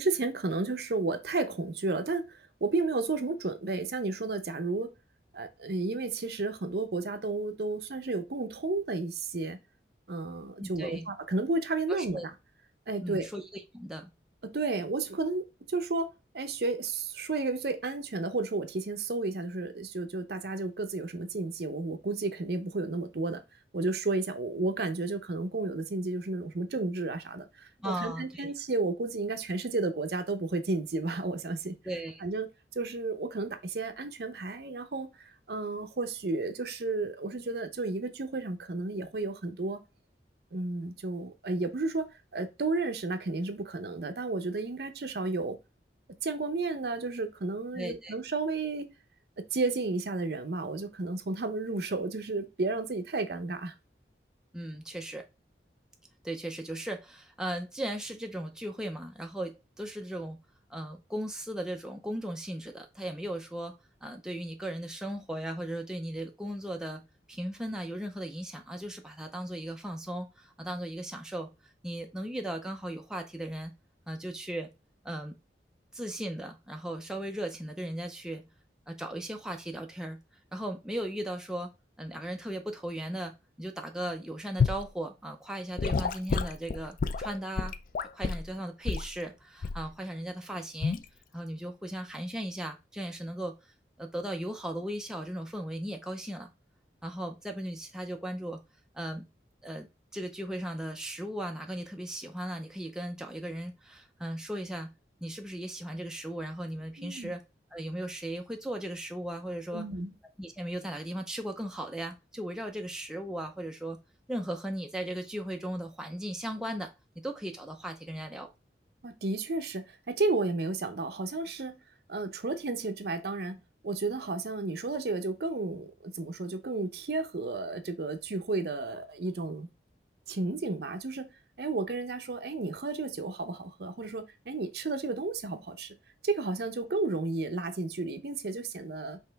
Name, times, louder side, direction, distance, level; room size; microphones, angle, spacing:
voice 1, 0.0-4.9 5.3-9.6 10.1-12.3 12.9-13.3 14.4-16.1 16.3-23.4 23.7-31.7 32.2-32.5 32.7-39.8 40.5-45.6 46.2-48.9 49.5-53.7 107.0-107.3 109.7-110.1 119.0-121.8 122.1-129.7 130.3-131.3 131.6-135.9 136.2-139.2, right 3 dB, 65° right, 0.6 m, -32 dB
voice 2, 10.6-11.1 12.0-12.3 13.0-14.1 27.8-28.5 31.9-32.2 47.7-48.1 54.5-55.2 56.2-60.4 60.7-63.7 64.0-67.0 67.3-71.5 71.8-73.7 74.1-74.7 75.0-75.4 75.9-78.4 78.9-80.2 80.5-81.7 82.0-83.3 83.6-87.7 88.0-91.0 91.3-93.6 94.0-96.5 97.0-98.6 98.9-99.3 99.6-99.9 100.1-104.9 105.2-107.4 107.7-109.9 110.4-114.0 114.3-118.5, right 1 dB, 5° right, 0.5 m, -37 dB
Gurgling / Sink (filling or washing) / Liquid, 84.6-84.9 85.8-88.5 88.9-89.1 89.6-89.9 90.8-91.0, left 5 dB, 50° left, 0.3 m, -29 dB
5.4 x 2.9 x 3.4 m
head